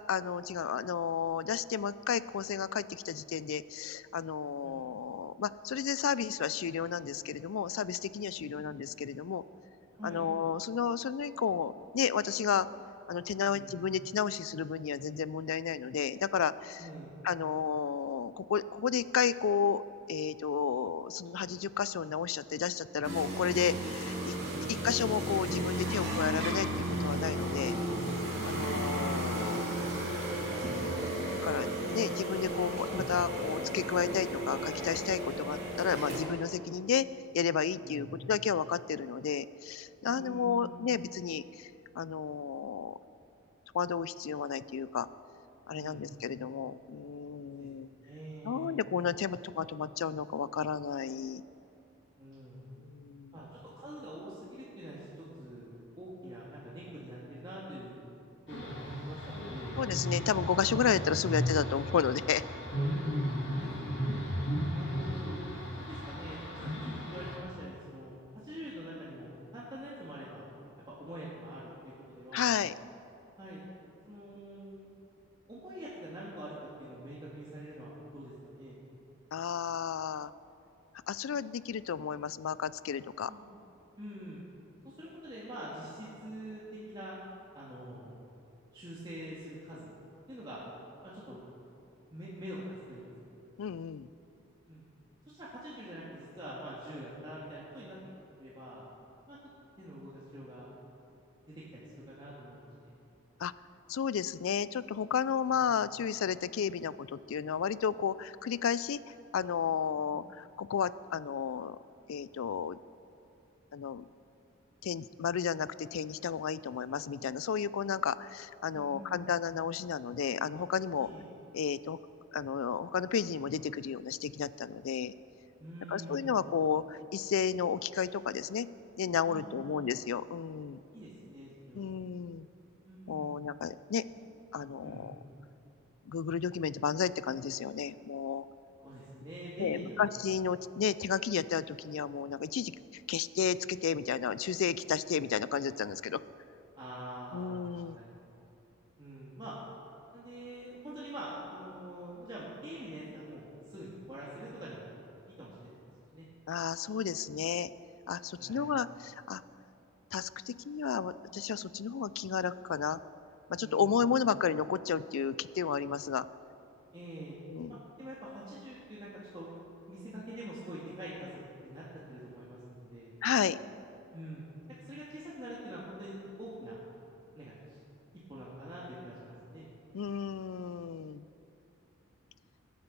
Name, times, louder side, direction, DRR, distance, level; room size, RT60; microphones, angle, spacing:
voice 1, 0.1-9.4 10.0-12.7 13.1-16.9 17.2-19.8 20.1-24.3 24.8-26.7 27.0-27.7 28.4-29.7 31.4-37.1 37.3-43.0 43.7-45.1 45.7-47.9 48.4-51.4 52.8-53.3 59.8-62.4 72.3-72.7 79.3-80.3 81.1-83.3 93.6-94.1 103.4-103.5 103.9-109.0 109.3-111.8 112.1-112.8 113.7-114.1 114.8-121.1 121.5-122.0 122.3-125.1 125.9-128.7 129.0-130.8 131.8-132.5 133.1-134.0 134.5-135.2 136.1-138.5 139.6-146.2 147.3-148.0 156.5-157.7 158.1-159.4 160.1-163.0 163.5-166.3 167.5-167.7 173.2-173.6 179.9-181.2, left 7 dB, 80° left, 18 dB, 0.4 m, -32 dB
voice 2, 8.4-8.8 10.0-10.2 13.5-13.8 16.8-17.1 24.5-24.7 28.3-29.2 37.8-38.2 40.0-41.0 45.7-46.0 47.5-47.7 48.0-48.7 52.2-52.6 53.3-58.0 58.5-59.8 61.0-61.3 63.5-63.7 64.0-64.3 64.7-65.4 65.8-68.2 68.4-70.5 70.9-71.7 72.2-72.5 73.4-73.6 74.0-74.9 75.5-78.8 83.2-83.5 84.0-84.4 84.8-86.6 86.9-87.2 87.5-88.2 88.7-89.9 90.3-90.6 91.0-91.4 92.1-92.6 92.9-93.1 94.7-94.8 95.3-98.0 98.4-98.8 99.3-99.4 99.8-100.7 101.5-102.7 105.5-105.6 110.0-110.2 118.7-119.4 121.0-121.3 125.6-126.4 129.3-129.8 130.9-131.9 132.8-133.3 134.8-135.0 138.8-140.0 140.3-140.4 146.8-148.2 149.0-149.6 150.1-154.9 155.4-155.8 156.1-156.3 158.3-158.7 163.6-164.0 166.9-167.4 167.7-169.5 169.9-173.2 174.1-174.4 174.7-176.8 177.4-177.8 178.3-179.7, right 1 dB, 20° right, -7 dB, 1.9 m, -45 dB
sound 1, 23.0-36.2, right 1 dB, 50° right, 3.0 m, -34 dB
sound 2, 58.5-67.4, equal, 55° left, 2.6 m, -35 dB
21.0 x 8.7 x 5.4 m, 2.8 s
head